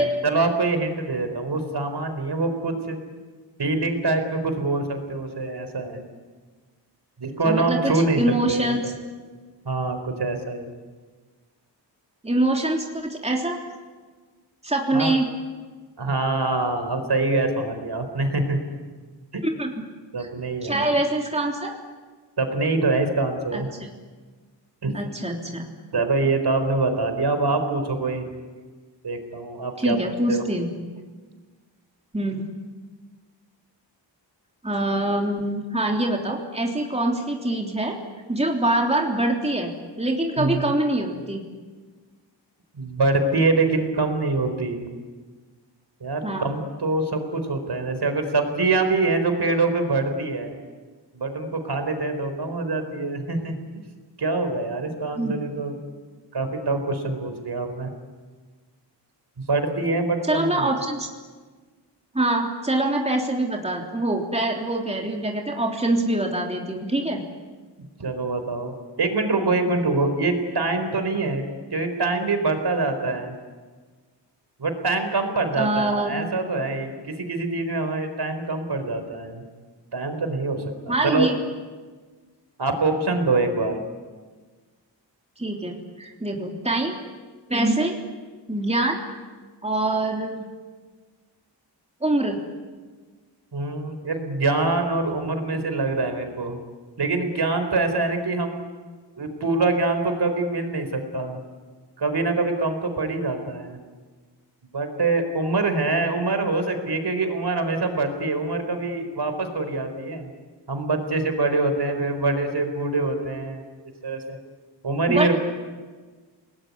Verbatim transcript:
चलो आपको ये हिंट दे देता हूँ, वो सामान नहीं है, वो कुछ फीलिंग टाइप में कुछ बोल सकते हो उसे, ऐसा है जिसको अच्छा, ना हम मतलब छू कुछ नहीं सकते। इमोशंस। हाँ कुछ ऐसा ही। इमोशंस कुछ ऐसा। सपने। हाँ हाँ, अब सही गैस मार दिया आपने। सपने ही है क्या है इसका। वैसे इसका आंसर? सपने ही तो है इसका आंसर। अच्छा अच्छा अच्छा। चलो ये तो आपने बता दिया, अब आप पूछो कोई, देखता हूँ आप क्या ठीक है, पूछते हो। पूछती हूँ। हम्म। अम्म, हाँ, ये बताओ, ऐसी कौन सी चीज है जो बार बार बढ़ती है लेकिन कभी हम्म, कम नहीं होती? बढ़ती है लेकिन कम नहीं होती। यार हाँ। कम तो सब कुछ होता है, जैसे अगर सब्जियां भी हैं जो पेड़ों पे बढ़ती है बट उनको खा लेते हैं तो कम हो जाती है। क्या होगा यार इसका आंसर, ये तो काफी टफ क्वेश्चन पूछ लिया आपने। बढ़ती है बट चलो कम मैं नहीं होती। ऑप्शंस। हाँ चलो, मैं पैसे भी बता वो पै, वो कह रही हूँ, क्या कहते हैं, ऑप्शंस भी बता देती हूँ, ठीक है। चलो बताओ। एक मिनट रुको, एक मिनट रुको, ये टाइम तो नहीं है क्योंकि टाइम भी बढ़ता जाता है बट टाइम कम पड़ जाता है ना, आ, ऐसा तो है, किसी किसी चीज में हमारे टाइम कम पड़ जाता है। टाइम तो नहीं हो सकता, हाँ चलो ये। आप ऑप्शन दो एक बार। ठीक है, देखो, टाइम, पैसे, ज्ञान, और उम्र। हम्म यार ज्ञान और उम्र में से लग रहा है मेरे को, लेकिन ज्ञान तो ऐसा है ना कि हम पूरा ज्ञान तो कभी मिल नहीं सकता, कभी ना कभी कम तो पड़ ही जाता है। बट उम्र है, उम्र हो सकती है क्योंकि उम्र हमेशा बढ़ती है, उम्र कभी वापस थोड़ी आती है। हम बच्चे से बड़े होते हैं, फिर बड़े से बूढ़े होते हैं, इस तरह से उम्र ही बट मेरे।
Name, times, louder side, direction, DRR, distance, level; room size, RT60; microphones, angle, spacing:
voice 1, 0.0-3.0 3.6-6.0 7.2-8.7 9.6-10.7 14.9-15.1 16.0-18.6 19.3-19.4 20.1-20.9 22.4-23.7 24.8-25.0 25.9-28.2 29.0-30.0 30.3-30.4 40.4-40.7 42.7-44.9 46.0-50.6 51.1-53.5 54.2-55.7 56.3-57.9 59.5-60.7 68.0-71.4 71.7-73.3 74.6-79.4 79.9-81.3 82.6-83.8 93.5-96.6 97.0-98.6 99.2-101.4 102.0-103.8 104.7-110.3 110.7-113.6 114.0-114.4 114.8-115.4, right 3 dB, 65° right, 7 dB, 4.4 m, -24 dB
voice 2, 7.4-8.8 12.2-13.6 14.6-15.3 19.4-19.7 20.2-20.3 20.6-21.7 23.5-23.6 24.9-25.7 29.8-30.7 32.1-32.5 34.6-37.9 38.3-41.4 46.2-46.5 55.1-55.3 60.3-61.1 62.1-67.2 75.5-76.1 80.9-81.4 85.4-86.9 87.5-88.0 88.5-89.0 89.6-90.4 92.0-92.4 115.1-115.4, right 1 dB, 15° right, 1 dB, 3.3 m, -24 dB
29.5 x 20.0 x 9.8 m, 1.4 s
wide cardioid pair, 75°, 43 cm